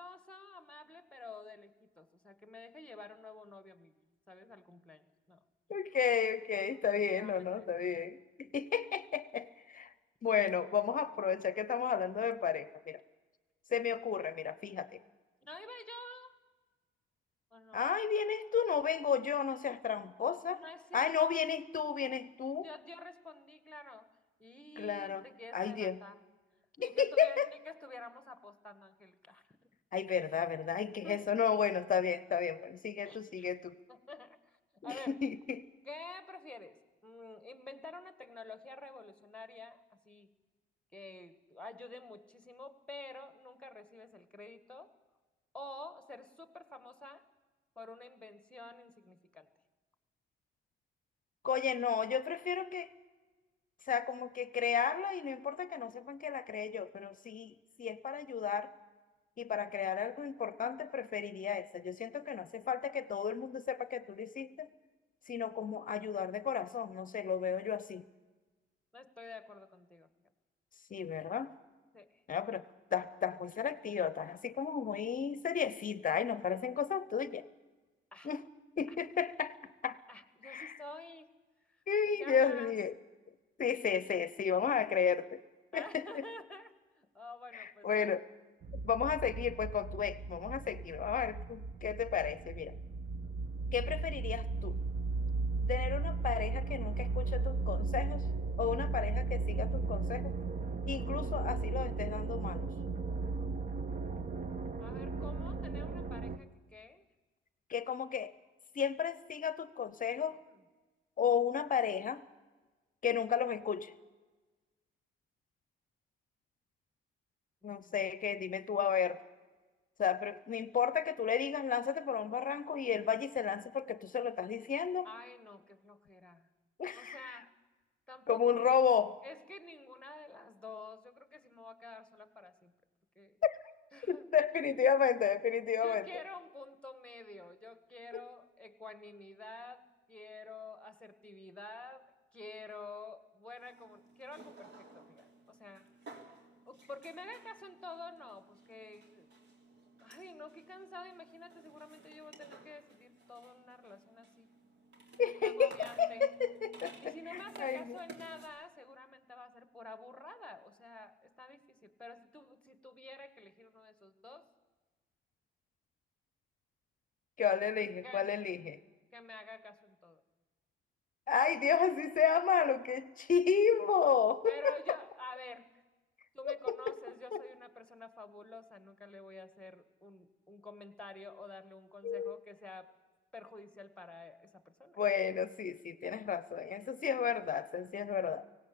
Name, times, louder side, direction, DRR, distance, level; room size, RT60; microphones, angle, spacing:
voice 1, 0.0-5.4 6.7-7.6 15.4-16.3 17.5-17.9 20.5-21.4 22.6-24.1 24.4-26.2 26.8-29.6 31.0-31.3 33.0-33.5 33.9-34.6 34.8-35.2 35.8-36.8 37.0-39.8 40.0-40.3 40.9-44.9 45.5-47.2 47.7-49.5 68.9-70.1 71.9-72.2 78.1-78.3 80.1-81.3 82.0-82.7 85.7-88.1 104.8-107.0 110.1-110.6 117.6-118.0 125.0-126.5 126.9-127.5 128.1-128.8 129.2-132.7 133.1-133.4 133.9-134.3 135.8-142.0 142.3-145.8 146.7-149.3 150.0-154.5 155.4-156.3 157.0-164.4 167.7-168.3 169.1-170.2 174.4-175.7 176.3-182.9 183.3-185.0 186.8-187.1, left 3 dB, 5° left, 11 dB, 1.6 m, -50 dB
voice 2, 5.7-9.9 10.2-13.0 13.7-15.0 17.7-20.6 20.9-22.7 24.8-25.2 25.5-26.0 26.8-27.5 29.9-33.8 34.8-35.0 35.2-35.6 51.4-52.9 53.9-58.7 59.4-64.7 65.3-68.0 70.9-71.5 72.3-72.6 72.9-77.5 78.2-78.4 78.8-79.5 79.8-80.0 80.4-80.8 81.9-82.9 83.6-85.4 85.7-86.2 87.5-88.2 88.8-92.7 93.7-94.7 95.7-98.2 98.6-100.3 100.8-102.7 107.7-108.3 108.7-110.4 111.2-112.2 113.0-113.9 117.6-119.2 120.0-125.1 126.8-127.4 128.3-129.1 133.4-133.6 134.1-136.1 138.1-138.2 155.2-158.0 167.4-168.8 171.3-174.8 176.4-177.0 177.3-177.5 182.0-182.4 185.0-188.4, left 7 dB, 45° left, 16 dB, 0.7 m, -33 dB
sound 1, 88.6-106.4, right 4 dB, 40° right, 1.1 m, -36 dB
sound 2, 143.6-158.5, right 2 dB, 60° right, 3.4 m, -56 dB
18.0 x 17.0 x 8.5 m, 1.3 s
cardioid pair, 90°, 20 cm